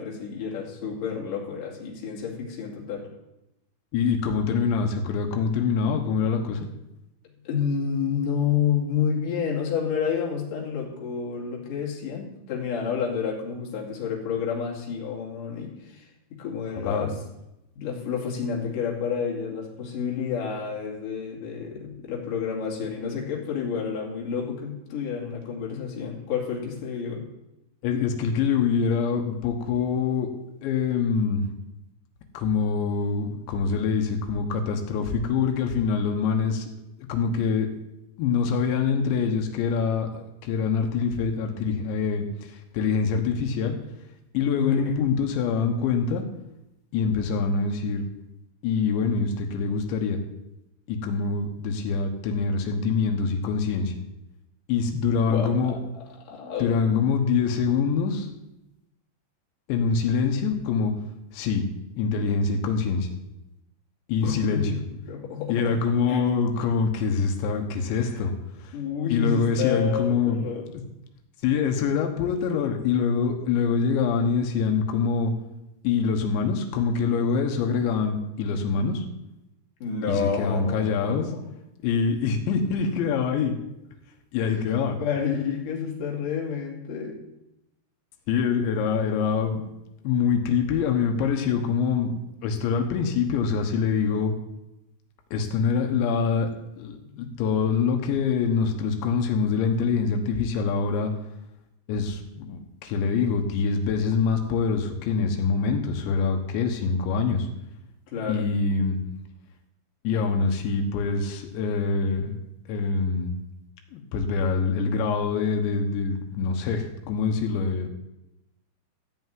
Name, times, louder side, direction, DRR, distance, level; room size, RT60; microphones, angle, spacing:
voice 1, 0.0-3.0 7.5-16.1 16.4-17.1 17.8-27.3 44.6-45.0 55.3-55.8 56.3-56.8 64.2-64.8 65.1-65.7 66.1-66.3 67.9-68.2 68.7-70.7 79.8-81.2 84.4-84.6 85.0-87.2 97.1-97.4 108.1-108.4, left 7 dB, 55° left, -2 dB, 3.8 m, -29 dB
voice 2, 3.9-6.7 16.8-17.1 27.8-30.3 30.6-31.4 32.4-36.7 37.0-37.7 38.2-43.8 44.3-46.2 46.9-48.1 48.6-50.2 50.9-54.0 54.7-55.8 56.6-58.3 59.7-60.9 61.3-61.7 62.0-63.1 64.1-64.7 65.5-68.3 68.6-68.8 69.1-70.4 71.4-75.3 75.8-79.1 80.1-81.3 81.8-83.6 84.3-85.0 88.3-89.6 90.0-92.2 92.4-94.4 95.3-96.5 96.8-101.1 101.9-107.5 108.3-109.0 110.1-112.3 112.7-113.3 113.9-117.9, left 5 dB, 90° left, 4 dB, 3.5 m, -25 dB
14.0 x 5.7 x 9.2 m, 0.90 s
omnidirectional pair, 5.1 m